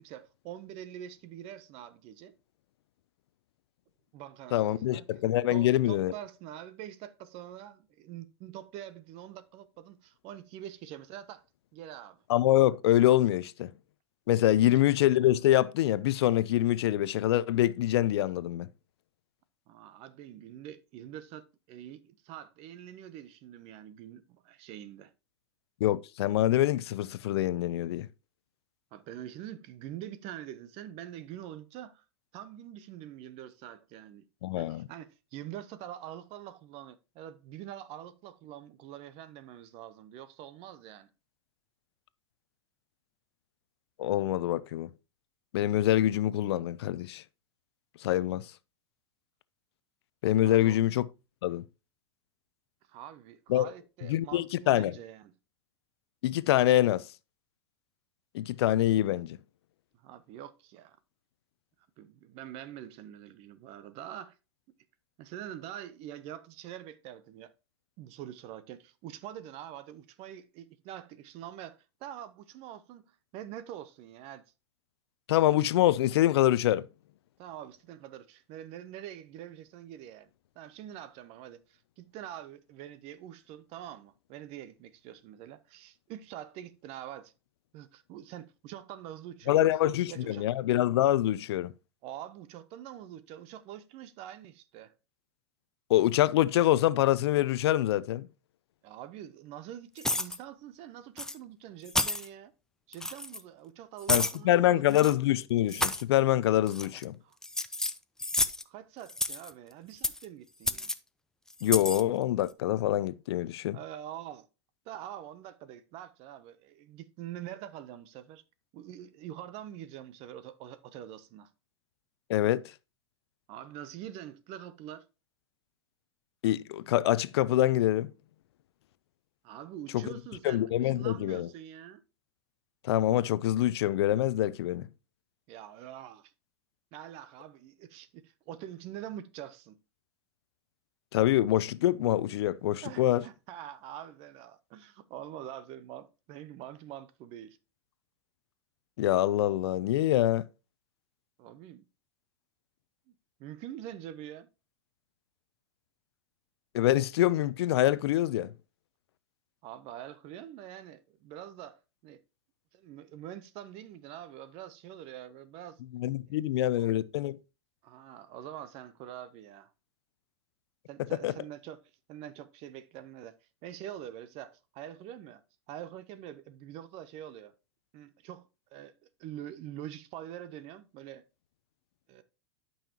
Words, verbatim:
Mesela on bir elli beş gibi girersin abi gece. Bankanın Tamam beş arkasına. dakikada hemen geri To- mi dönelim? Toplarsın abi. beş dakika sonra n- toplayabildin. on dakika topladın. on ikiyi beş geçe mesela tak geri abi. Ama yok öyle olmuyor işte. Mesela yirmi üç elli beşte yaptın ya bir sonraki yirmi üç elli beşe kadar bekleyeceksin diye anladım ben. Aa, abi ben günde yirmi dört saat e, saatte yenileniyor diye düşündüm yani gün şeyinde. Yok sen bana demedin ki sıfır sıfırda yenileniyor diye. Bak ben öyle şey dedim ki günde bir tane dedin sen. Ben de gün olunca tam gün düşündüm yirmi dört saat yani. Yani, Ha. hani yirmi dört saat ara- aralıklarla kullanıyor. Ya da bir gün ara- aralıkla kullan kullanıyor falan dememiz lazımdı. Yoksa olmaz yani. Olmadı bakıyor. Benim özel gücümü kullandın kardeş. Sayılmaz. Benim özel Abi, o- gücümü çok kullandın. abi Ben gayet de günde iki mantıklı bence tane. yani. İki tane en az. İki tane iyi bence. Abi yok ya. Abi, ben beğenmedim senin özel gücünü bu arada. Daha senden daha ya, yaratıcı şeyler beklerdim ya. Bu soruyu sorarken. Uçma dedin abi. Hadi uçmayı i- ikna ettik. Işınlanmaya. Daha uçma olsun. Net, net olsun ya. Hadi. Tamam uçma olsun. İstediğim kadar uçarım. Tamam abi istediğin kadar uç. Nere, nere- nereye girebileceksen gir yani. Tamam şimdi ne yapacağım bakalım hadi. Gittin abi Venedik'e uçtun tamam mı? Venedik'e gitmek istiyorsun mesela. üç saatte gittin abi hadi. Bu- Sen uçaktan da hızlı O kadar uçuyorsun mesela. yavaş Gerçi uçmuyorum uçak... ya. Biraz daha hızlı uçuyorum. Abi uçaktan da mı hızlı uçacaksın? Uçakla uçtun işte aynı işte. O uçakla uçacak olsam parasını verir uçarım zaten. Ya abi nasıl gidecek? İnsansın sen. Nasıl uçaktan hızlı uçacaksın jetten ya? Jetten mi? Uçaktan Yani uçaktan hızlı Süpermen kadar uçacaksın. hızlı uçtuğunu düşün. Süpermen kadar hızlı uçuyorum. Kaç saat gittin abi? Ha, bir saatte mi gittin ya? Yo on dakikada falan gittiğimi düşün. Aa, tamam on dakikada git. Ne yapacaksın abi? E, Gittin de nerede kalacaksın bu sefer? Bu- y- Yukarıdan mı gireceksin bu sefer otel, otel otel odasına? Evet. Abi nasıl gireceksin? Kitle kapılar. İ- ka- Açık kapıdan girerim. Abi Çok hızlı uçuyorsun uçuyorum sen. göremezler ki beni. Islanmıyorsun ya. Tamam ama çok hızlı uçuyorum göremezler ki beni. Ya, ya. Ne alaka abi? Otelin içinde de mi uçacaksın? Tabii boşluk yok mu uçacak? Boşluk var. Abi sen olmaz abi senin man senin mantık mantıklı değil. Ya Allah Allah niye ya? Abi mümkün mü sence bu ya? E ben istiyorum mümkün hayal kuruyoruz ya. Abi hayal kuruyorsun da yani biraz da ne sen mü- mühendis adam değil miydin abi? Biraz şey olur ya biraz Ben değilim ya ben öğretmenim. ha o zaman sen kur abi ya. Sen, sen senden çok senden çok bir şey beklenmez de. Ben şey oluyor böyle mesela hayal kuruyorum ya. Hayal kurarken böyle bir, bir noktada şey oluyor. Hmm, Çok e, lo- lojik ifadelere dönüyorum. Böyle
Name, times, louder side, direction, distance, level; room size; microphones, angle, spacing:
voice 1, 0.0-2.3 4.1-5.1 5.5-11.4 11.7-12.2 14.6-14.8 19.7-25.1 28.9-32.0 32.3-34.2 34.5-41.1 50.4-50.8 52.9-55.3 60.0-61.0 62.0-64.4 65.2-67.5 68.0-73.0 73.3-74.4 77.4-80.3 80.6-87.3 87.7-90.5 92.0-94.9 98.8-102.5 102.9-105.1 107.2-107.4 108.6-110.9 113.7-114.5 114.9-118.4 118.7-121.5 123.5-125.1 129.4-132.0 135.5-136.3 136.9-139.8 142.8-147.6 151.4-151.8 153.4-154.5 159.6-162.2 162.7-165.8 166.3-166.4 166.7-166.9 167.8-169.7 170.9-171.8 172.1-173.3 173.6-175.4 175.7-177.5 177.9-178.9 179.2-181.2 182.1-182.2, right 11 dB, 45° right, 0.8 m, -45 dB
voice 2, 4.5-6.1 12.3-13.7 14.3-18.7 25.8-28.1 34.4-34.9 44.0-44.9 45.5-47.2 48.0-48.4 50.2-51.1 51.4-51.6 53.5-53.7 54.1-54.9 56.2-57.0 58.3-59.4 75.3-76.9 89.5-91.7 95.9-98.3 104.1-107.2 111.6-113.8 122.3-122.6 126.4-128.1 129.9-130.0 130.4-131.5 132.8-134.9 141.1-143.2 149.0-150.4 156.7-158.5 165.9-167.4 171.2-171.3, left 13 dB, 70° left, 0.6 m, -25 dB
metal keys, 100.0-100.4 101.2-101.3 101.9-102.3 102.9-103.4 104.1-104.4 104.9-105.1 105.7-106.0 106.7-107.0 107.4-108.6 109.1-109.5 110.0-110.2 110.7-110.9 111.6-112.0, left 2 dB, 5° left, 0.6 m, -30 dB
12.0 x 5.6 x 2.9 m
hypercardioid pair, 105°, 14 cm